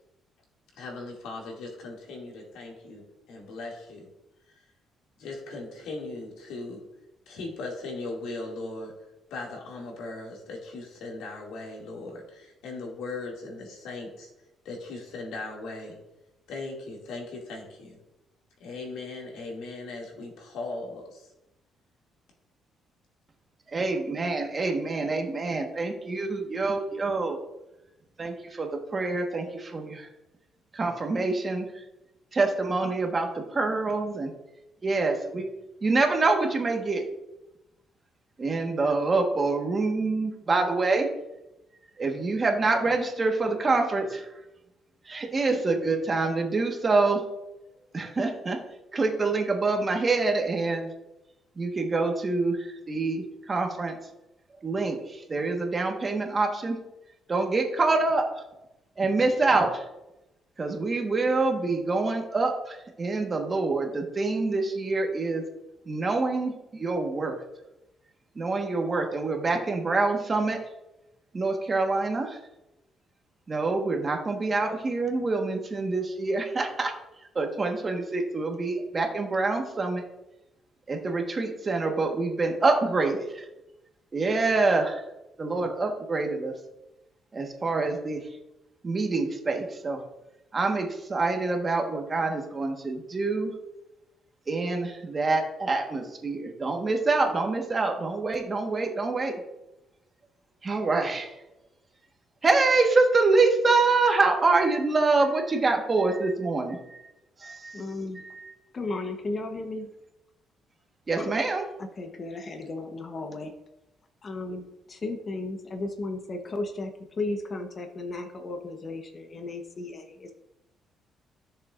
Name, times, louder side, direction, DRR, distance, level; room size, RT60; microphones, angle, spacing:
voice 1, 0.7-4.1 5.2-6.8 7.3-8.9 9.3-14.3 14.6-16.0 16.5-18.0 18.6-21.3, left 3 dB, 90° left, -1 dB, 2.3 m, -38 dB
voice 2, 23.7-27.4 28.2-30.1 30.7-31.7 32.3-34.3 34.8-35.5 35.8-37.0 38.4-41.1 42.0-44.3 45.1-47.2 47.9-48.6 48.9-50.9 51.6-53.9 54.6-56.8 57.3-58.2 59.0-59.8 60.6-65.4 65.9-67.4 68.3-70.6 71.3-72.4 73.5-76.9 77.3-80.0 80.9-83.5 84.1-85.0 85.4-86.5 87.3-88.2 88.8-90.0 90.5-93.5 94.5-99.3 100.6-101.4 102.4-107.0 107.4-107.8 108.2-108.5 111.1-111.6, right 3 dB, 25° right, 2 dB, 1.3 m, -26 dB
voice 3, 107.7-108.2 108.7-109.9 111.2-111.4 111.8-113.5 114.2-120.3, left 2 dB, 35° left, 4 dB, 0.9 m, -35 dB
14.0 x 6.7 x 2.5 m, 0.94 s
cardioid pair, 135°, 0 cm